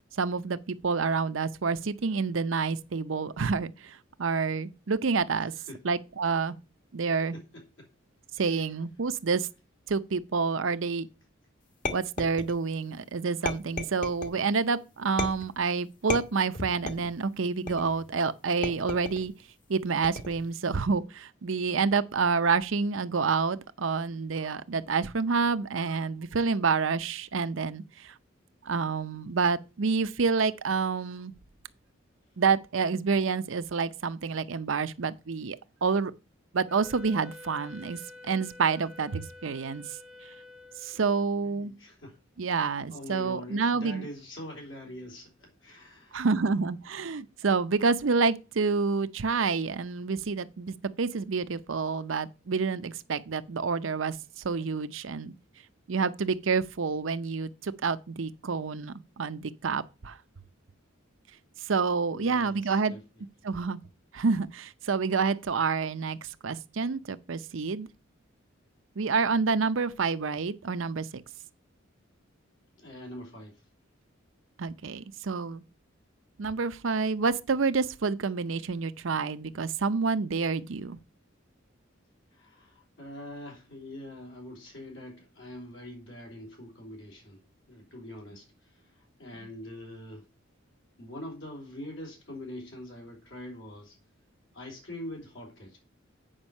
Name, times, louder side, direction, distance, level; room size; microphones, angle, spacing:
voice 1, 0.1-5.5 5.8-6.6 6.9-7.4 8.3-9.5 9.9-11.1 11.9-19.3 19.7-28.1 28.6-31.3 32.4-36.1 36.5-39.8 40.8-41.7 42.4-44.0 46.1-55.3 55.9-60.2 61.6-62.9 63.4-63.8 64.1-67.9 69.0-71.2 74.6-75.6 76.4-81.0, right 5 dB, 75° right, 0.6 m, -28 dB
voice 2, 7.3-7.7 8.4-8.6 40.9-41.0 41.4-42.2 42.7-46.3 62.1-63.0 72.8-73.6 82.3-87.4 87.7-90.3 91.0-94.0 94.5-95.8, left 1 dB, 75° left, 3.6 m, -44 dB
sound 1, 11.8-12.8 13.4-14.4 15.2-15.6 16.1-17.1 17.7-18.1 18.6-19.3 20.0-20.5, left 2 dB, 40° left, 1.2 m, -34 dB
Wind instrument woodwind instrument, 36.7-41.2, left 3 dB, 5° right, 0.6 m, -49 dB
8.8 x 5.3 x 5.4 m
head